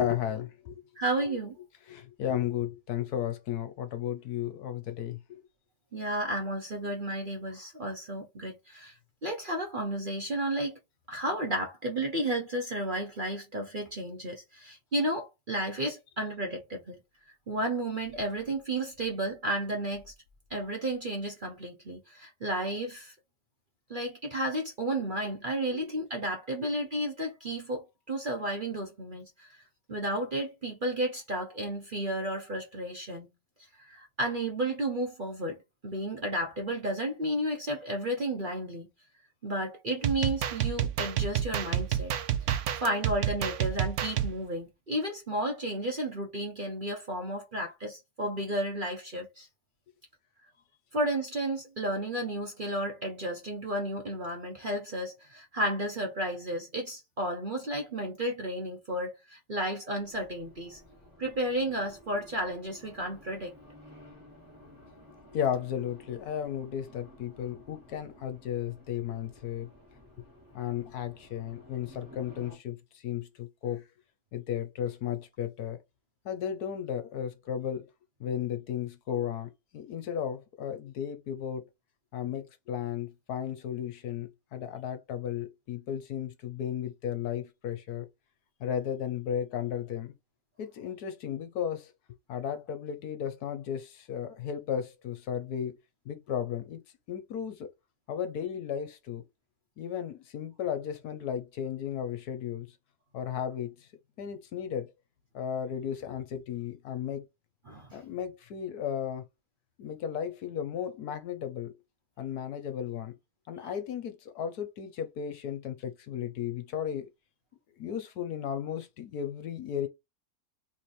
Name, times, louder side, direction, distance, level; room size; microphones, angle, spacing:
voice 1, 0.0-0.8 1.3-1.4 1.9-5.4 65.3-69.7 70.5-73.8 74.3-75.8 76.2-77.9 78.2-81.7 82.1-88.1 88.6-90.1 90.6-91.9 92.3-95.8 96.1-96.8 97.1-97.7 98.1-99.2 99.8-102.7 103.1-103.9 104.2-104.9 105.3-107.2 107.9-109.3 109.8-111.7 112.2-113.2 113.5-117.1 117.8-119.9, left 9 dB, 70° left, 1.2 m, -34 dB
voice 2, 1.0-1.6 5.9-8.9 9.2-10.8 11.1-17.0 17.5-20.1 20.5-23.1 23.9-29.6 29.9-33.3 33.8-35.6 35.8-38.9 39.4-42.1 42.5-49.5 50.9-60.8 61.2-63.5 107.7-108.0, right 1 dB, 35° right, 0.9 m, -32 dB
sound 1, 40.0-44.3, right 10 dB, 75° right, 0.7 m, -29 dB
Race car auto racing, 60.0-72.6, equal, 10° right, 1.6 m, -54 dB
3.3 x 3.2 x 4.2 m
omnidirectional pair, 1.8 m